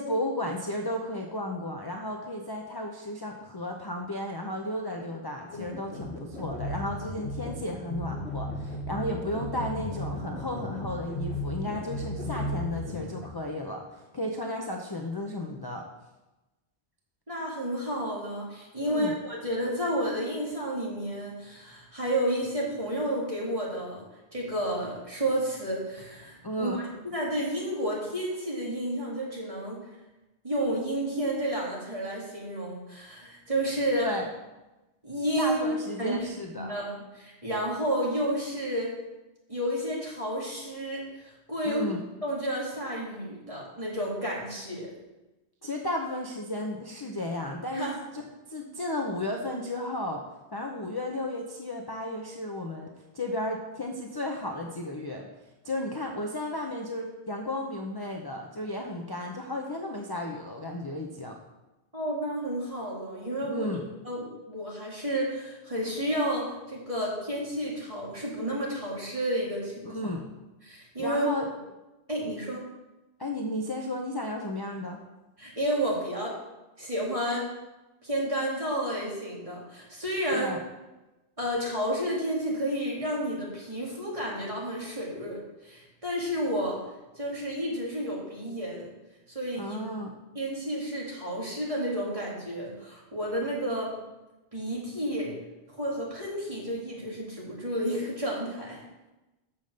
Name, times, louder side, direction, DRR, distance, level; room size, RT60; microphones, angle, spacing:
voice 1, 0.0-15.8 18.8-19.1 26.4-26.8 34.0-34.3 35.4-36.7 41.6-42.0 45.6-47.9 48.5-50.2 50.5-55.3 55.6-61.4 63.4-63.8 69.8-70.3 71.0-71.5 73.2-75.0 80.3-80.6 89.6-90.1, left 1 dB, 25° left, 1 dB, 0.7 m, -34 dB
sound 1, 5.5-13.3, left 1 dB, 75° left, 1.5 m, -35 dB
voice 2, 17.3-24.0 24.3-29.8 30.4-34.1 35.0-35.6 36.0-38.9 39.5-41.9 42.2-44.9 47.7-48.0 61.9-63.7 64.0-70.0 70.6-71.3 72.1-72.6 75.4-76.4 76.8-77.5 78.0-80.5 81.4-86.8 87.1-88.9 89.3-89.8 90.3-93.9 94.5-95.3 95.7-98.8, right 1 dB, 30° right, -5 dB, 2.5 m, -31 dB
7.1 x 5.7 x 6.4 m, 1.0 s
omnidirectional pair, 1.1 m